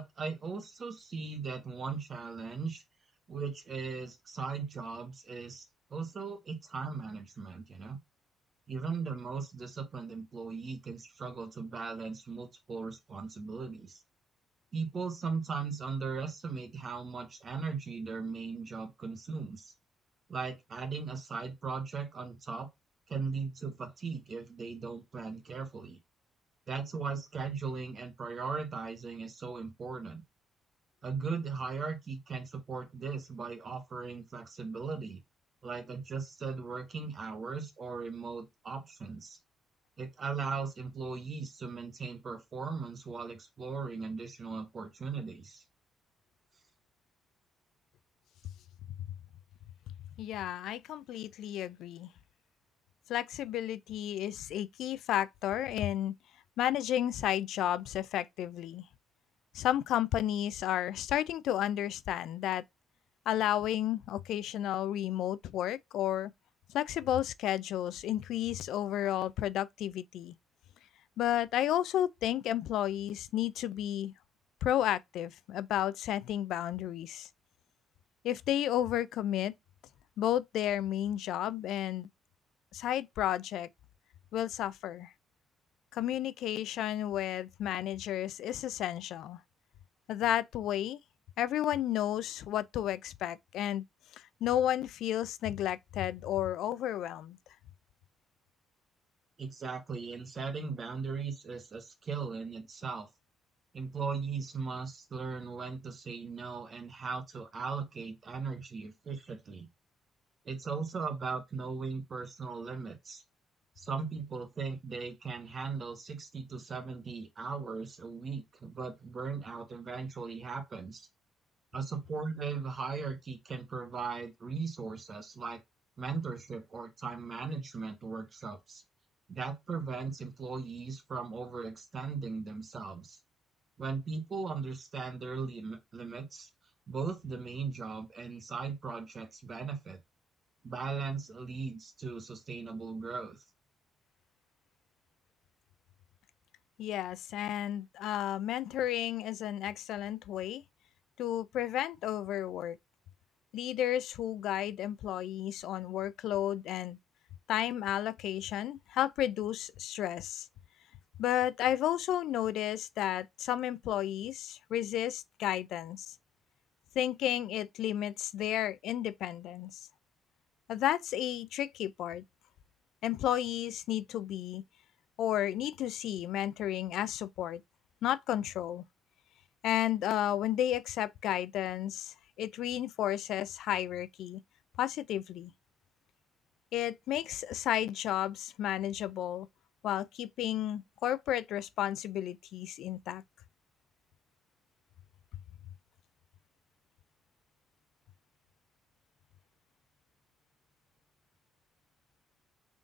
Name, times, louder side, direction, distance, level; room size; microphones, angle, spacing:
voice 1, 0.0-2.8 3.3-5.6 5.9-8.0 8.7-14.0 14.7-19.7 20.3-22.7 23.1-26.0 26.7-30.2 31.0-35.2 35.6-39.4 40.0-45.6 99.4-103.1 103.7-109.7 110.4-113.2 113.8-121.1 121.7-125.6 126.0-128.8 129.3-133.2 133.8-136.5 136.9-140.0 140.6-143.4, right 5 dB, 45° right, 1.1 m, -38 dB
voice 2, 50.2-52.1 53.1-56.1 56.6-58.8 59.5-62.6 63.3-66.3 66.7-70.3 71.2-74.1 74.6-77.3 78.2-79.5 80.2-82.1 82.7-83.7 84.3-85.1 85.9-89.4 90.1-91.0 91.4-93.8 94.4-97.4 146.8-150.6 151.2-152.8 153.5-157.0 157.5-160.5 161.2-166.1 167.0-169.8 170.7-172.2 173.0-174.6 175.2-177.6 178.0-178.8 179.6-184.4 184.8-185.5 186.7-189.5 189.8-193.2, left 12 dB, 85° left, 0.3 m, -32 dB
3.7 x 3.6 x 2.5 m
cardioid pair, 90°, 0 cm